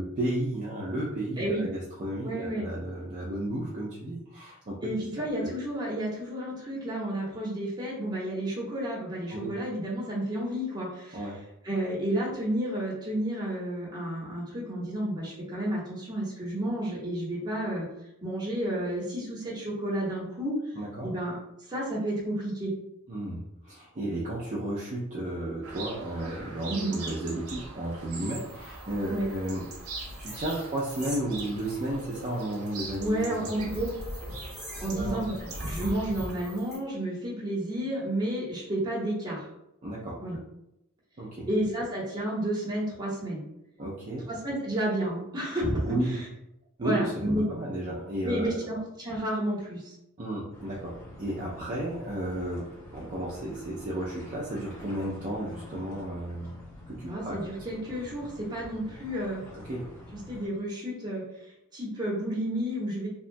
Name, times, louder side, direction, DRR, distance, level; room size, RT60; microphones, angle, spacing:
voice 1, 0.0-4.8 5.4-5.5 9.3-9.5 11.1-11.4 20.8-21.1 23.1-29.6 30.2-33.5 34.9-35.2 39.8-40.2 41.2-41.5 43.8-44.2 45.9-46.2 46.8-48.6 50.2-56.5 56.9-57.4 59.7-59.8, right 1 dB, 35° right, -6 dB, 0.4 m, -33 dB
voice 2, 1.4-1.7 2.2-2.7 4.8-11.3 11.6-17.8 18.2-20.6 21.0-21.3 21.7-22.7 26.7-26.9 29.1-29.3 33.0-33.8 34.2-34.3 34.8-39.5 40.2-40.4 41.5-43.4 44.3-46.3 46.8-47.5 48.2-49.9 57.1-59.4 60.1-61.2 61.7-63.1, right 1 dB, 20° right, -6 dB, 0.9 m, -31 dB
sound 1, 25.6-36.3, right 2 dB, 90° right, 0.6 m, -40 dB
sound 2, 28.3-36.8, equal, 15° left, 1.1 m, -47 dB
sound 3, 50.5-60.5, left 1 dB, 35° left, 1.5 m, -47 dB
2.9 x 2.2 x 2.6 m, 0.86 s
head